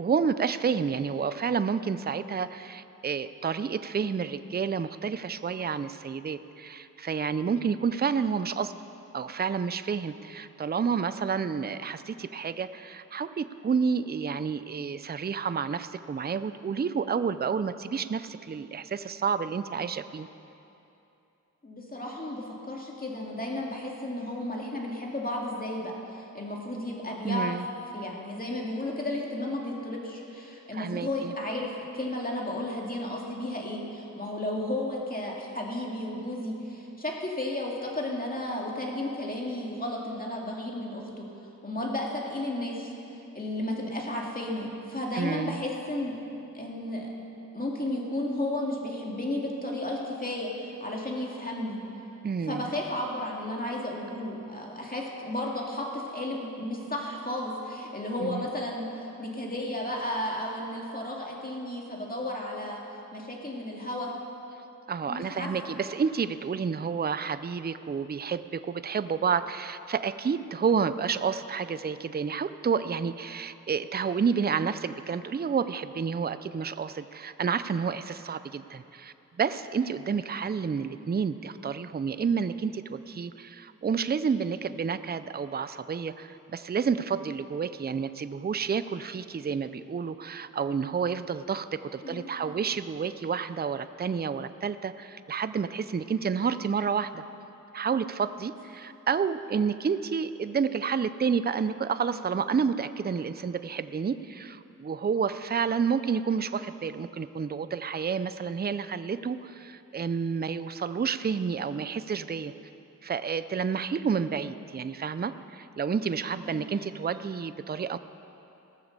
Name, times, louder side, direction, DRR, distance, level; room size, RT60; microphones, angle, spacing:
voice 1, 0.0-8.7 9.1-20.3 27.2-27.7 30.7-31.3 45.1-45.6 52.2-52.7 58.2-58.5 64.9-97.2 97.7-112.5 113.0-118.0, right 6 dB, 30° right, 13 dB, 0.4 m, -30 dB
voice 2, 21.6-27.6 27.9-41.3 41.6-42.9 43.3-46.2 46.5-47.1 47.5-51.8 52.5-58.9 59.2-62.8 63.1-64.1 65.1-65.5 92.0-92.3 116.4-116.7, left 1 dB, 25° left, -2 dB, 2.3 m, -33 dB
17.5 x 7.0 x 6.6 m, 2.9 s
wide cardioid pair, 55°, 33 cm